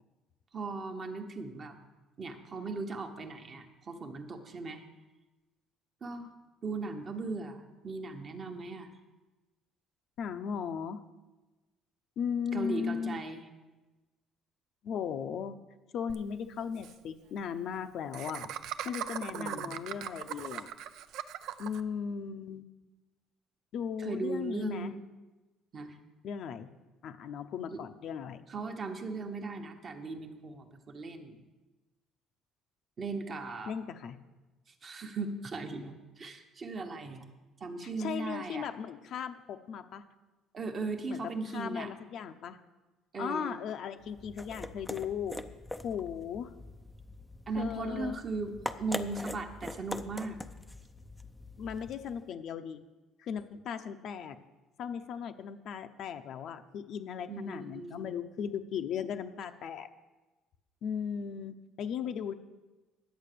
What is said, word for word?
พอมานึกถึงแบบเนี่ยพอไม่รู้จะออกไปไหนอ่ะพอฝนมันตกใช่ไหมก็ดูหนังก็เบื่อมีหนังแนะนำไหมอ่ะหนังเหรออืเกาหลีเกาใจมโหช่วงนี้ไม่ได้เข้าเน็ตฟ i ิกนานมากแล้วอ่ะไม่รู้จะแนะอืนำน้องเรื่องมอะไรดีเลยอ่ะอืมดูเคยดูเรื่องนี้เรื่องไหมนะเรื่องอะไรอ่ะอ่ะน้องพูดมาก่อนเรื่องอะไรเขาจำชื่อเรื่องไม่ได้นะแต่ลีมินโฮอะเป็นคนเล่นเล่นกับ เล่นกับใคร ใครอะชื่ออะไรอ่ะจำชื่อใช่ไม่ได้เรื่องที่แบอ่ะบเหมือนข้ามภพมาปะเออเออที่เหมือนแบบเขาเป็นคิงอ่ะข้ามอะไรมาสักอย่างปะเออ๋ออเอออะไรจริงๆสักอย่างเคยดูหูอันเนั้นพล็อตเรื่องออ คืองงสะบัดแต่สนุกมากมันไม่ใช่สนุกอย่างเดียวดิคือน้ำตาฉันแตกเศร้านิดเศร้าหน่อยก็น้ำตาแตกแล้วอะคืออินอะไรอืขนาดนั้นก็ไม่รู้มคือดูกี่เรื่องก็น้ำตาแตกอืมแต่ยิ่งไปดู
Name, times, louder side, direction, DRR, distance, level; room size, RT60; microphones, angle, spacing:
voice 1, 0.5-1.8 2.2-4.8 6.0-6.3 6.6-8.9 12.5-13.4 19.3-19.8 24.0-25.0 25.7-26.0 27.7-27.8 28.5-31.4 33.0-33.7 34.8-37.3 37.6-38.7 40.5-41.9 43.1-43.6 47.5-50.4 57.3-58.2, right 3 dB, 30° right, 5 dB, 1.1 m, -38 dB
voice 2, 10.2-11.0 12.2-13.2 14.8-15.6 15.9-18.5 18.8-20.7 21.6-22.6 23.7-25.0 26.2-26.7 27.0-28.4 33.7-34.2 37.8-40.0 41.1-42.6 43.2-45.4 45.8-46.5 47.6-48.2 51.6-52.8 53.2-54.4 54.8-59.9 60.8-62.3, left 7 dB, 55° left, 8 dB, 0.7 m, -37 dB
Laughter, 16.1-16.2 16.5-16.6 16.8-16.9 18.1-21.8, right 10 dB, 65° right, 0.5 m, -39 dB
sound 1, 44.0-52.2, left 1 dB, 5° left, 0.5 m, -43 dB
10.0 x 8.1 x 6.8 m, 1.2 s
cardioid pair, 140°, 0 cm